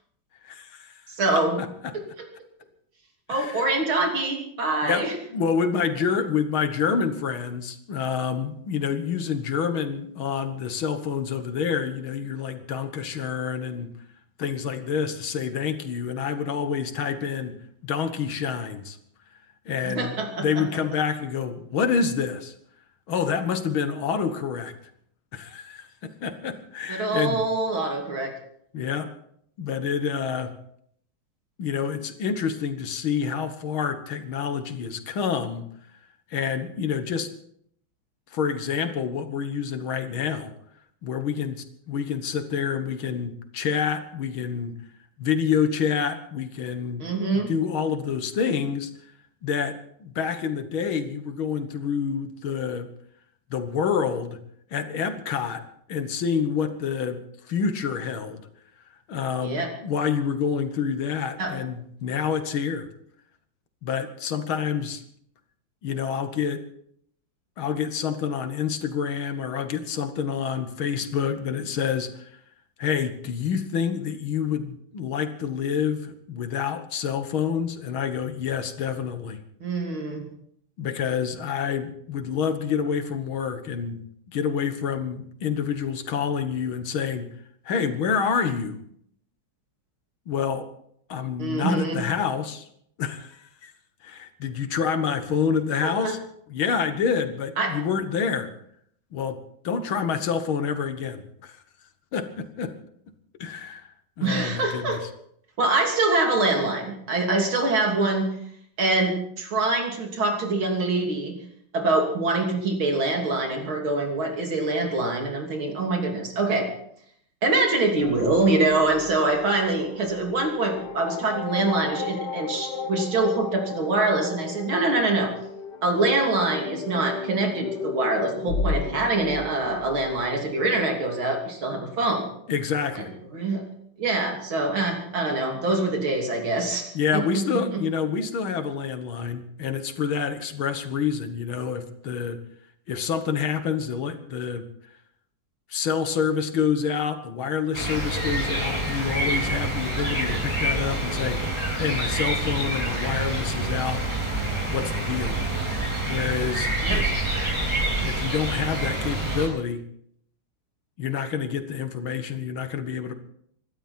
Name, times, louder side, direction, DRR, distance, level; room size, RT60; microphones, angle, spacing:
voice 1, 0.4-0.9 1.6-1.9 3.3-3.7 4.8-13.9 14.4-17.6 17.8-19.0 19.7-20.1 20.4-22.5 23.1-24.7 25.3-27.4 28.7-29.1 29.6-30.5 31.6-35.7 36.3-37.3 38.3-40.5 41.0-44.8 45.2-47.1 47.3-48.9 49.4-52.9 53.5-54.4 54.7-55.6 55.9-57.2 57.5-58.5 59.1-62.9 63.8-65.0 65.8-66.6 67.6-72.3 72.8-79.4 80.8-87.3 87.7-88.8 90.3-90.7 91.1-92.7 93.0-93.7 94.0-96.2 96.5-98.5 99.1-99.4 99.6-101.6 102.1-102.7 103.4-103.9 104.2-105.0 132.5-133.1 136.9-142.4 142.9-144.7 145.7-151.4 151.8-154.1 154.7-155.4 156.0-157.1 158.0-159.8 161.0-163.1, left 7 dB, 85° left, 9 dB, 2.2 m, -27 dB
voice 2, 1.2-1.6 3.3-5.1 19.8-20.6 26.9-28.3 47.0-47.5 59.4-59.7 61.4-61.5 79.6-80.3 91.4-92.0 95.8-96.1 97.6-97.8 104.2-105.0 105.6-108.3 108.8-111.4 111.7-116.7 117.4-125.3 125.8-132.3 133.3-133.6 134.0-137.2 156.8-157.0, right 2 dB, 80° right, 2 dB, 3.8 m, -24 dB
sound 1, 118.0-130.3, left 5 dB, 60° left, 1.9 m, -34 dB
sound 2, 147.7-159.5, right 2 dB, 15° right, 6.8 m, -27 dB
25.5 x 12.5 x 4.4 m, 0.68 s
omnidirectional pair, 2.2 m